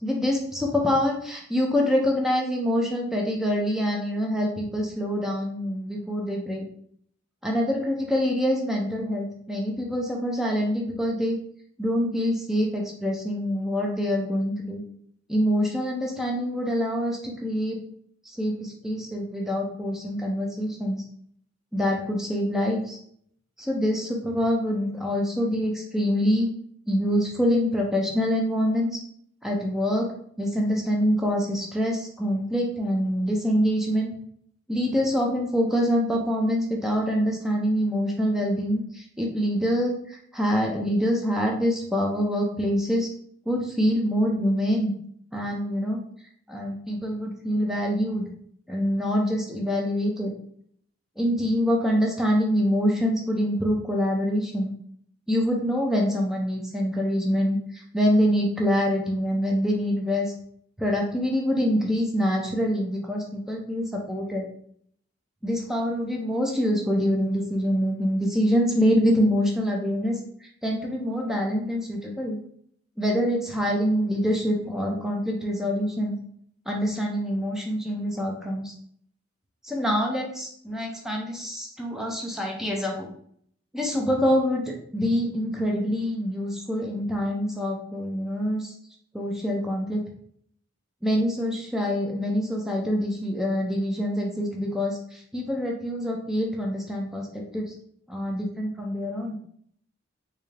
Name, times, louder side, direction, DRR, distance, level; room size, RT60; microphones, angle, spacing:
voice 1, 0.0-6.7 7.4-11.4 11.8-14.8 15.3-17.8 18.3-21.0 21.7-23.0 23.6-26.5 26.9-29.0 29.4-30.1 30.4-34.1 34.7-43.1 43.5-44.9 45.3-46.0 46.5-48.3 48.7-50.3 51.2-54.7 55.3-60.3 60.8-64.4 65.4-70.2 70.6-72.4 73.0-76.1 76.7-78.7 79.6-83.1 83.7-88.7 89.1-90.0 91.0-97.7 98.1-99.4, equal, ahead, -1 dB, 0.6 m, -25 dB
3.6 x 3.3 x 3.3 m, 0.63 s
head